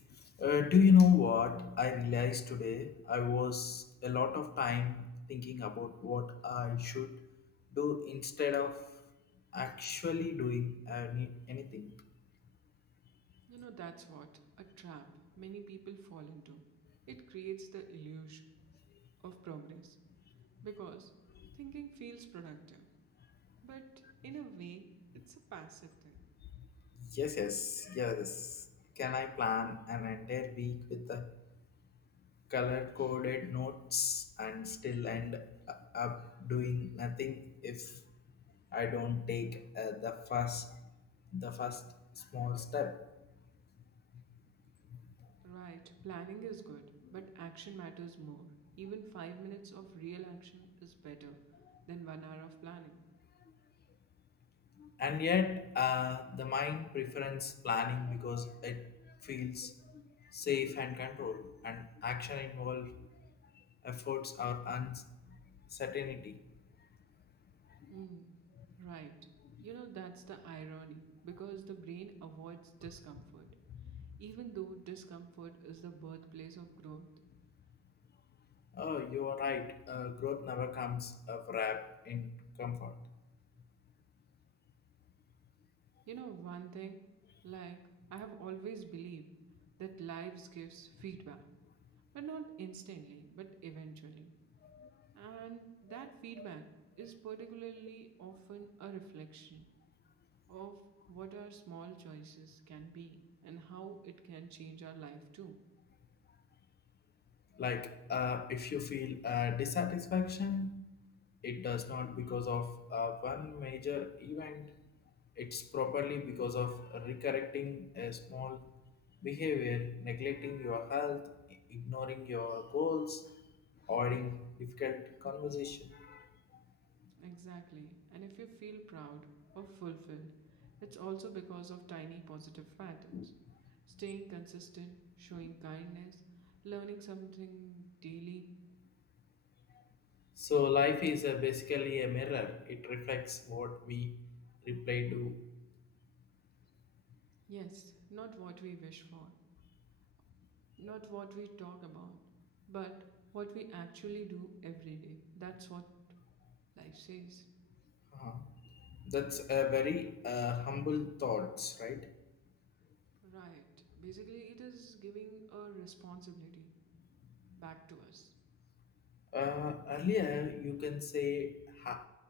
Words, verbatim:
Uh, do you know what I realized today? I was a lot of time thinking about what I should do instead of actually doing any, anything. You know, that's what a trap many people fall into. It creates the illusion of progress because thinking feels productive, but in a way, it's a passive thing. Yes, yes, yes. Can I plan an entire week with the color coded notes and still end up doing nothing if I don't take uh, the first the first small step? Right, planning is good, but action matters more. Even five minutes of real action is better than one hour of planning. And yet uh, the mind preference planning because it feels safe and controlled and action involve efforts or uncertainty. Mm, right. You know, that's the irony because the brain avoids discomfort. Even though discomfort is the birthplace of growth. Oh, you are right, uh, growth never comes uh, wrapped in comfort. You know, one thing, like, I have always believed that life gives feedback, but not instantly, but eventually. And that feedback is particularly often a reflection of what our small choices can be and how it can change our life too. Like uh, if you feel uh, dissatisfaction, it does not because of uh, one major event, it's properly because of recorrecting a small behavior, neglecting your health, i- ignoring your goals, avoiding difficult conversation. Exactly. And if you feel proud or fulfilled, it's also because of tiny positive patterns. Staying consistent, showing kindness, learning something daily. So life is uh, basically a mirror, it reflects what we reply to. Yes, not what we wish for, not what we talk about, but what we actually do every day. That's what life says. Uh, that's a very uh, humble thoughts, right? Right. Basically, it is giving a responsibility back to us. Uh, earlier, you can say ha-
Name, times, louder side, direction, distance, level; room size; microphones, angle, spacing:
voice 1, 0.4-7.2 7.7-8.9 9.5-11.9 21.4-21.5 27.0-28.6 29.0-31.3 32.5-38.0 38.7-40.8 41.3-43.0 44.9-45.0 54.8-62.9 63.8-65.0 65.3-65.4 65.7-66.4 67.8-67.9 73.7-74.0 78.7-82.3 82.6-83.0 94.6-94.9 96.4-96.5 107.5-110.7 111.4-114.7 115.4-118.6 119.2-121.3 121.7-123.3 123.9-126.3 133.1-133.3 140.4-144.2 144.6-145.4 158.1-162.1 167.5-167.6 169.3-172.1, left 7 dB, 35° left, 0.4 m, -35 dB
voice 2, 13.5-14.3 14.6-15.1 15.4-16.6 17.1-18.4 19.2-20.0 20.6-21.1 21.5-22.9 23.6-24.9 25.1-26.2 45.4-48.5 48.8-51.4 51.9-53.0 67.9-68.3 68.8-69.2 69.6-73.5 74.2-77.1 86.1-87.0 87.4-87.8 88.1-89.3 89.8-91.4 92.1-94.3 95.1-96.7 97.0-99.7 100.5-100.8 101.1-105.6 127.2-130.3 130.8-133.3 133.9-138.5 147.5-149.3 150.8-152.2 152.7-153.0 153.3-155.8 156.8-157.4 163.2-163.7 164.0-166.7 167.6-168.3, right 7 dB, 70° right, 0.8 m, -47 dB
9.2 x 3.6 x 5.5 m
cardioid pair, 90°, 30 cm